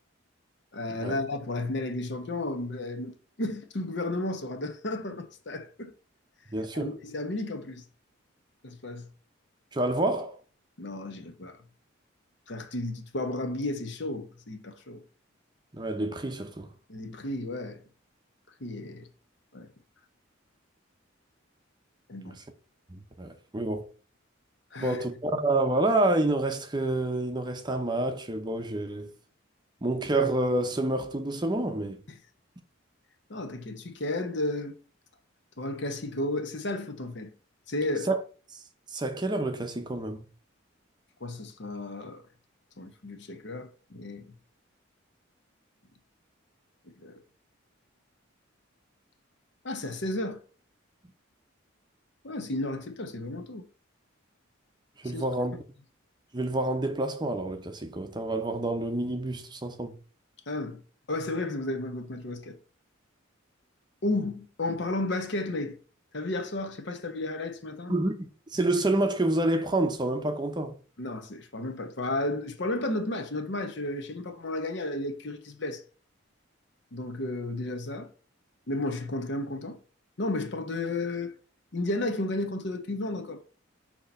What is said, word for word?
Euh, là, Ouais. là, pour la finale avec les champions, euh, tout le gouvernement sera dans le stade. Bien sûr. Et c'est à Munich en plus, ça se passe. Tu vas le voir? Non, j'irai pas. Frère, tu, tu peux avoir un billet, c'est chaud, c'est hyper chaud. Ouais, les prix surtout. Les prix, ouais. Prix et... Ouais. Mais Ouais, bon. c'est- ouais. Mais bon. Bon, en tout cas, voilà, il nous reste que, il nous reste un match. Bon, je, mon cœur euh, se meurt tout doucement, mais Non, t'inquiète, ce week-end, euh, t'auras le classico. C'est ça le foot en fait. C'est, euh, ça, c'est à quelle heure le classique quand même? je crois que ce sera. Attends, il faut que je check là. Mais euh, ah, c'est à seize heures. Ouais, c'est une heure acceptable, c'est vraiment tôt. Je vais le voir en, seize heures. je vais le voir en déplacement alors le classique. On va le voir dans le minibus tous ensemble. Ah, ouais, c'est vrai que vous avez pas votre match de basket. Ouh, en parlant de basket, mec. T'as vu hier soir? Je sais pas si t'as vu les highlights ce matin. Mhm. C'est le seul match que vous allez prendre, ils sont même pas contents. Non, c'est- je parle même pas. Enfin, je parle même pas de notre match. Notre match, euh, je sais même pas comment on l'a gagné. Il y a Curry qui se blesse. Donc, euh, déjà ça. Mais bon, je suis quand même content. Non, mais je parle de Indiana qui ont gagné contre Cleveland encore.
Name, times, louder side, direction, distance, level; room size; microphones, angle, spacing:
voice 1, 0.7-5.9 6.7-7.8 8.6-9.1 10.8-11.6 12.5-15.0 16.9-17.8 18.6-19.1 19.5-19.7 22.1-22.4 24.7-25.0 32.1-32.2 33.3-34.8 35.6-37.3 37.7-38.1 41.2-42.2 42.8-44.3 47.0-47.2 49.6-50.4 52.2-53.6 55.1-55.2 60.5-60.8 61.1-62.6 64.0-65.8 66.1-68.0 71.0-75.8 76.9-78.1 78.7-79.8 80.2-81.3 81.7-83.4, left 2 dB, 55° left, 0.9 m, -33 dB
voice 2, 6.5-7.0 9.7-10.4 15.7-16.7 22.3-22.4 22.9-23.9 24.8-29.1 29.8-32.0 38.1-38.2 38.5-38.6 38.9-40.2 55.0-55.6 56.3-60.0 67.9-70.7, right 2 dB, 20° right, 0.6 m, -28 dB
6.4 x 2.9 x 5.3 m
head